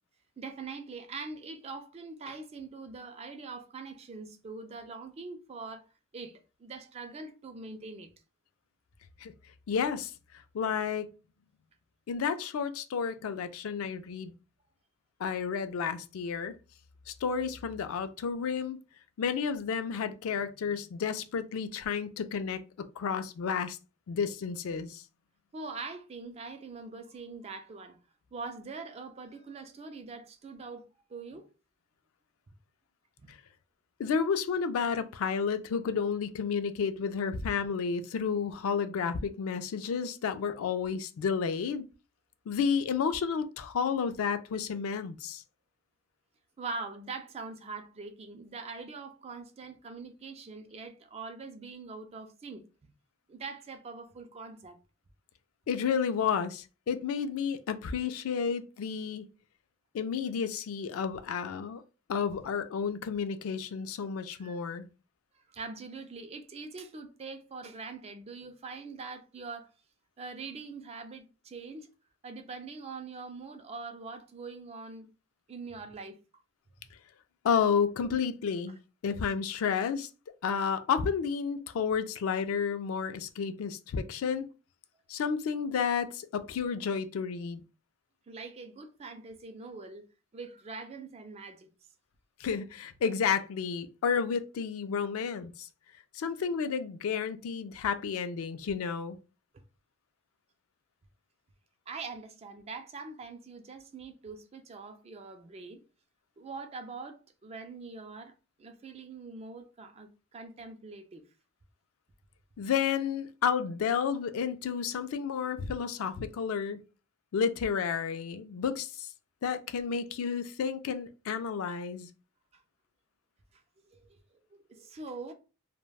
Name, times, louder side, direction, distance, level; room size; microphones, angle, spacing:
voice 1, 0.4-5.8 6.1-8.1 25.5-28.0 28.3-31.5 46.6-52.6 53.3-54.8 64.4-64.6 65.5-69.7 70.2-71.9 72.2-75.1 75.5-76.2 88.3-90.1 90.3-91.7 101.9-105.8 106.4-108.3 108.6-111.2 123.8-124.2 124.5-125.3, right 4 dB, 30° right, 0.4 m, -43 dB
voice 2, 9.7-10.1 10.5-11.1 12.1-14.3 15.2-16.6 17.1-18.8 19.2-23.8 24.1-25.0 34.0-41.8 42.5-45.4 55.7-59.3 59.9-61.8 62.1-64.9 77.4-78.8 79.0-80.1 80.4-84.5 85.1-87.6 92.4-95.7 96.1-99.2 112.6-116.8 117.3-119.1 119.4-122.1, left 6 dB, 85° left, 0.3 m, -31 dB
3.2 x 2.1 x 2.3 m
head